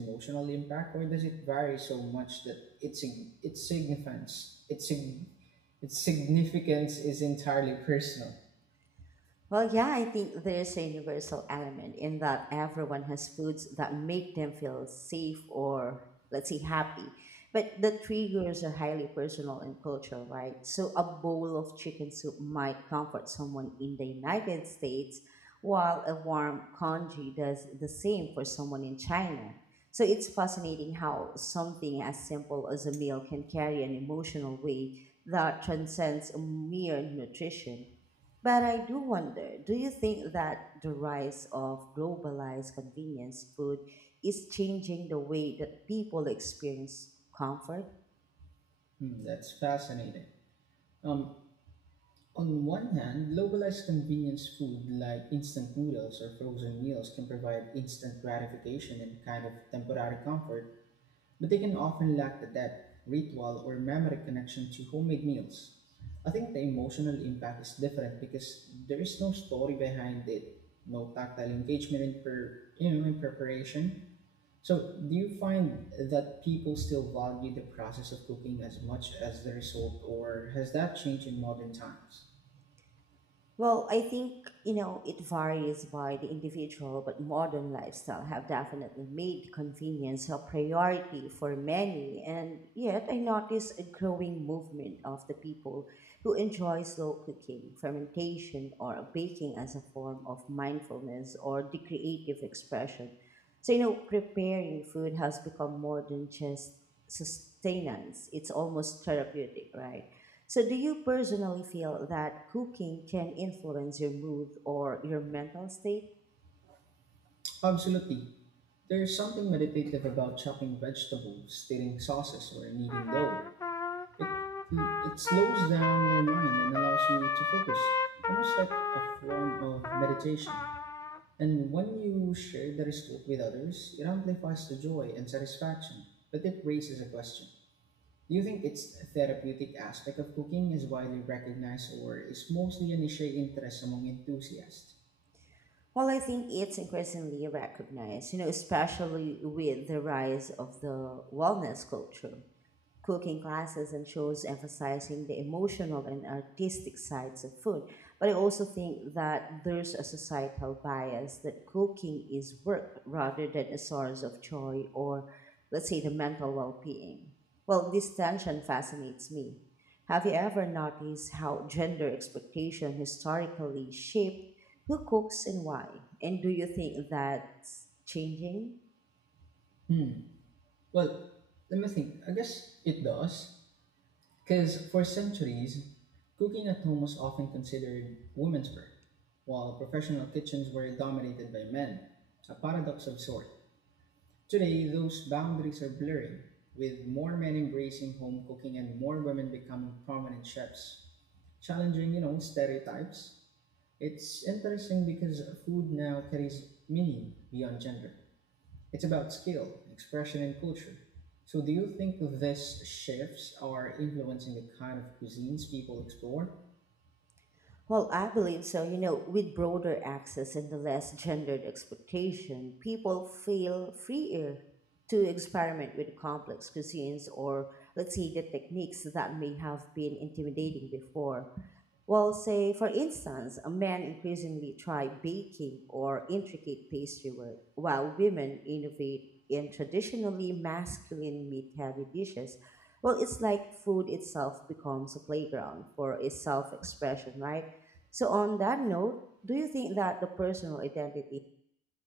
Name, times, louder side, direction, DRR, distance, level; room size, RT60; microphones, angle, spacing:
voice 1, 0.0-5.3 5.8-8.3 49.0-50.2 51.0-51.3 52.3-60.6 61.4-62.7 63.1-65.7 66.0-70.4 70.8-72.5 72.8-73.9 74.6-82.2 116.7-116.8 117.4-118.2 118.9-123.4 124.2-124.3 124.7-128.0 128.3-130.6 131.4-136.0 136.3-137.5 138.3-144.8 179.9-180.2 180.9-181.2 181.7-183.5 184.5-185.8 186.4-188.9 189.5-192.0 192.5-193.5 194.5-196.4 196.7-201.0 201.6-203.3 204.0-208.1 208.9-211.0 211.5-216.5, right 7 dB, 80° right, 6 dB, 1.3 m, -34 dB
voice 2, 9.5-16.0 16.3-29.5 29.9-37.9 38.4-40.6 40.8-45.6 45.9-47.1 47.3-47.8 83.6-84.3 84.6-95.2 95.4-97.1 97.5-103.1 103.6-106.7 107.1-107.4 107.6-116.0 146.0-152.4 153.0-167.3 167.7-169.6 170.1-172.2 172.5-174.3 174.9-177.4 177.7-177.8 178.1-178.7 217.9-224.6 225.1-227.6 228.0-228.4 228.7-231.4 232.1-239.2 239.5-243.6 243.9-244.5 244.8-247.6 248.1-249.1 249.4-251.4, right 3 dB, 15° right, 7 dB, 0.8 m, -34 dB
Trumpet, 122.9-131.2, left 5 dB, 20° left, 0.4 m, -32 dB
13.0 x 4.5 x 6.5 m, 0.75 s
cardioid pair, 110°, 17 cm